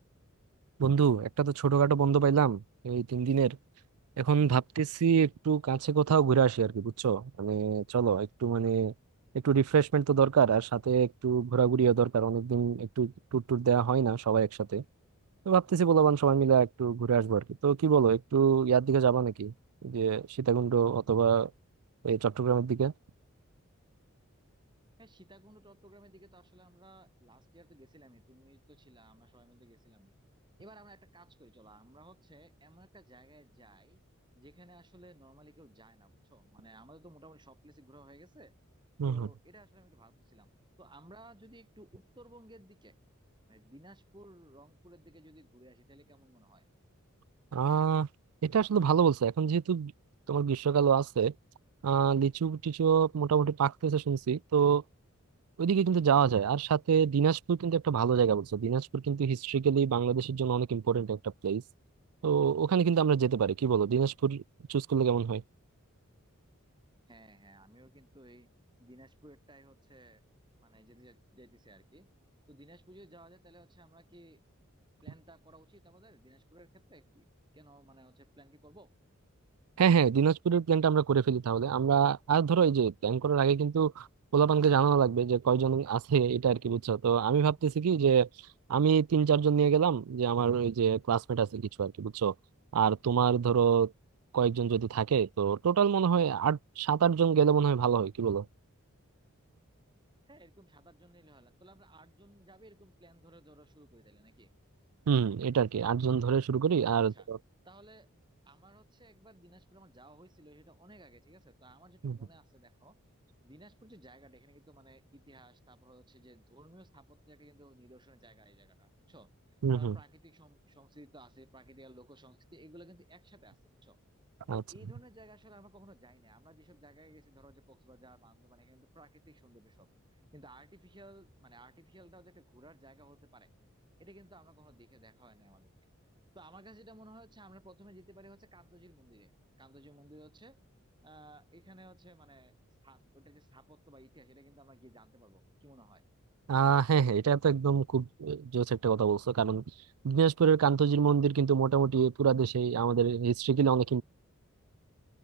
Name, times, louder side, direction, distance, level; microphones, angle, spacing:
voice 1, 0.8-3.6 4.2-8.9 9.4-14.8 15.5-19.5 19.8-21.5 22.0-22.9 39.0-39.3 47.5-48.1 48.4-49.9 50.3-51.3 51.8-54.8 55.6-61.6 62.2-64.4 64.7-65.4 79.8-84.1 84.3-88.3 88.7-92.3 92.7-93.9 94.3-98.4 105.1-107.4 112.0-112.2 119.6-120.0 124.5-124.6 146.5-149.6 150.0-154.0, right 7 dB, 90° right, 0.4 m, -26 dB
voice 2, 25.0-30.2 30.6-34.0 34.3-38.6 39.1-43.0 43.5-46.7 67.1-68.5 68.8-70.2 70.6-72.1 72.5-74.4 75.0-77.3 77.5-78.9 100.3-104.5 106.9-107.3 107.6-108.1 108.5-113.0 113.4-119.3 119.7-124.0 124.5-133.5 134.0-135.7 136.3-139.3 139.6-140.6 141.0-142.5 142.8-146.1, right 1 dB, 20° right, 7.2 m, -57 dB
head